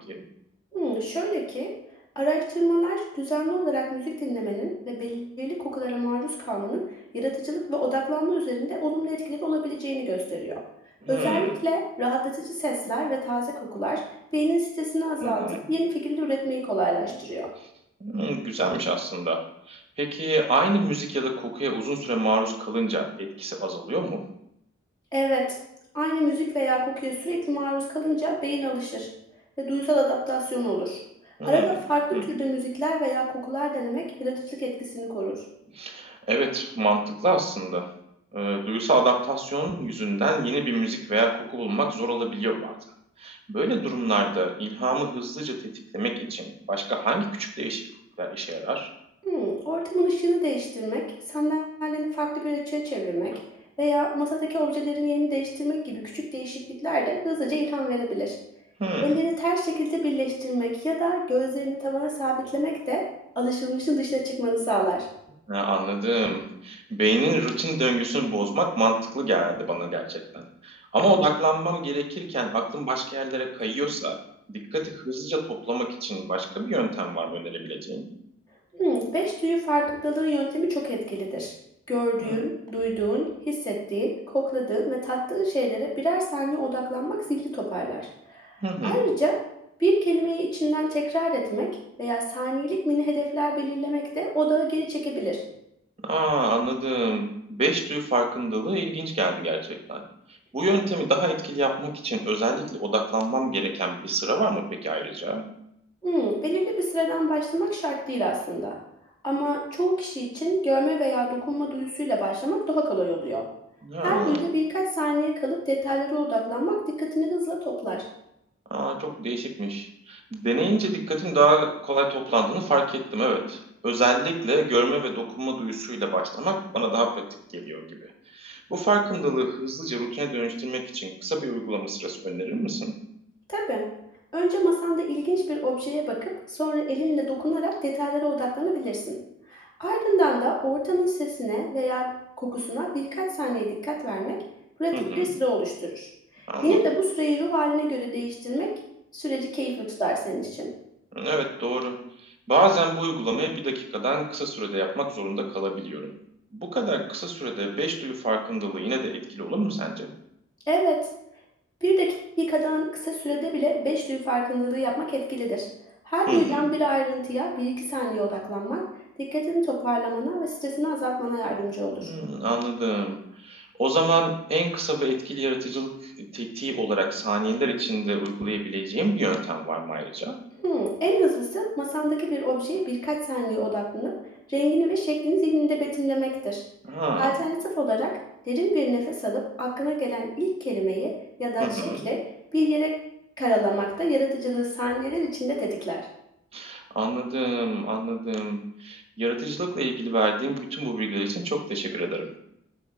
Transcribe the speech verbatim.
ki? Hımm, şöyle ki, araştırmalar düzenli olarak müzik dinlemenin ve belirli kokulara maruz kalmanın yaratıcılık ve odaklanma üzerinde olumlu etkileri olabileceğini gösteriyor. Hımm. Özellikle rahatlatıcı sesler ve taze kokular beynin stresini Hı azaltıp hı. yeni fikirler üretmeyi kolaylaştırıyor. Hımm, güzelmiş aslında. Peki aynı müzik ya da kokuya uzun süre maruz kalınca etkisi azalıyor mu? Evet, aynı müzik veya kokuya sürekli maruz kalınca beyin alışır ve duysal adaptasyon olur. Arada Hımm. farklı Hı. türde müzikler veya kokular denemek yaratıcılık etkisini korur. Evet, mantıklı aslında. Eee, duygusal adaptasyon yüzünden yeni bir müzik veya koku bulmak zor olabiliyor bazen. Böyle durumlarda ilhamı hızlıca tetiklemek için başka hangi küçük değişiklikler işe yarar? Hımm, ortamın ışığını değiştirmek, sandalyeni farklı bir açıya çevirmek veya masadaki objelerin yerini değiştirmek gibi küçük değişiklikler de hızlıca ilham verebilir. Hımm. Elleri ters şekilde birleştirmek ya da gözlerini tavana sabitlemek de alışılmışın dışına çıkmanı sağlar. Ha, anladım. Beynin rutin döngüsünü bozmak mantıklı geldi bana gerçekten. Ama odaklanmam gerekirken aklım başka yerlere kayıyorsa dikkati hızlıca toplamak için başka bir yöntem var mı önerebileceğin? Hımm, beş duyu farkındalığı yöntemi çok etkilidir. Hımm. Gördüğün, duyduğun, hissettiğin, kokladığın ve tattığın şeylere birer saniye odaklanmak zihni toparlar. Hı hı. Ayrıca bir kelimeyi içinden tekrar etmek veya saniyelik mini hedefler belirlemek de odağı geri çekebilir. A, anladım. Beş duyu farkındalığı ilginç geldi gerçekten. Bu yöntemi daha etkili yapmak için özellikle odaklanmam gereken bir sıra var mı peki ayrıca? Hımm, belirli bir sıradan başlamak şart değil aslında. Ama çoğu kişi için görme veya dokunma duyusuyla başlamak daha kolay oluyor. Her duyuda Ha. birkaç saniye kalıp detaylara odaklanmak dikkatini hızla toplar. A, çok değişikmiş. Deneyince dikkatin daha kolay toplandığını fark ettim, evet. Özellikle görme ve dokunma duyusuyla başlamak bana daha pratik geliyor gibi. Bu farkındalığı hızlıca rutine dönüştürmek için kısa bir uygulama sırası önerir misin? Tabii. Önce masanda ilginç bir objeye bakıp sonra elinle dokunarak detaylara odaklanabilirsin. Ardından da ortamın sesine veya kokusuna birkaç saniye dikkat vermek Hı pratik bir hı, sıra oluşturur. Yine de bu anladım. süreyi ruh haline göre değiştirmek süreci keyifli tutar senin için. Evet, doğru. Bazen bu uygulamayı bir dakikadan kısa sürede yapmak zorunda kalabiliyorum. Bu kadar kısa sürede beş duyu farkındalığı yine de etkili olur mu sence? Evet, bir dakikadan kısa sürede bile beş duyu farkındalığı yapmak etkilidir. Her Hı hı. duyudan bir ayrıntıya bir iki saniye odaklanmak, dikkatini toparlamana ve stresini azaltmana yardımcı olur. Hımm, anladım. O zaman en kısa ve etkili yaratıcılık tekniği olarak saniyeler içinde uygulayabileceğim bir yöntem var mı ayrıca? Hmm, en hızlısı masandaki bir objeye birkaç saniye odaklanıp rengini ve şeklini zihninde betimlemektir. Ha. Alternatif olarak derin bir nefes alıp aklına gelen ilk kelimeyi ya Hı da hı. şekli bir yere karalamak da yaratıcılığı saniyeler içinde tetikler. Anladım, anladım. Yaratıcılıkla ilgili verdiğin bütün bu bilgiler için çok teşekkür ederim.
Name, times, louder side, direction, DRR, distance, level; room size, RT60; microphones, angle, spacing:
voice 1, 0.7-1.7 2.1-10.6 11.1-14.0 14.3-17.5 25.1-25.6 25.9-29.1 29.6-31.0 31.4-35.4 49.2-53.4 53.8-58.4 59.0-63.1 63.3-65.1 78.7-81.5 81.9-88.5 88.8-89.4 89.8-95.4 106.0-108.8 109.2-113.5 114.0-118.1 133.5-133.9 134.3-139.2 139.5-144.4 144.8-146.1 146.6-148.8 149.1-150.7 160.7-161.1 161.8-165.7 166.0-168.9 169.2-172.1 180.6-184.2 184.5-186.6 187.2-188.2 188.5-192.3 192.5-193.0 193.4-196.1, right 1 dB, 20° left, -4 dB, 2.9 m, -26 dB
voice 2, 11.0-11.5 15.2-15.7 18.0-19.4 19.7-24.2 31.4-31.7 32.1-32.2 35.8-37.9 38.3-42.8 43.2-47.9 48.2-48.9 58.8-59.2 65.5-74.2 74.5-78.0 82.2-82.4 88.6-89.0 96.0-100.0 100.5-105.5 113.8-114.5 118.7-127.2 127.5-133.0 144.9-145.3 146.5-146.8 151.1-152.0 152.2-156.1 156.5-160.1 166.3-166.6 172.0-173.2 173.4-180.4 186.9-187.3 191.6-192.0 196.5-202.3, right 2 dB, 30° right, 4 dB, 1.2 m, -26 dB
13.0 x 4.9 x 4.9 m, 0.76 s
head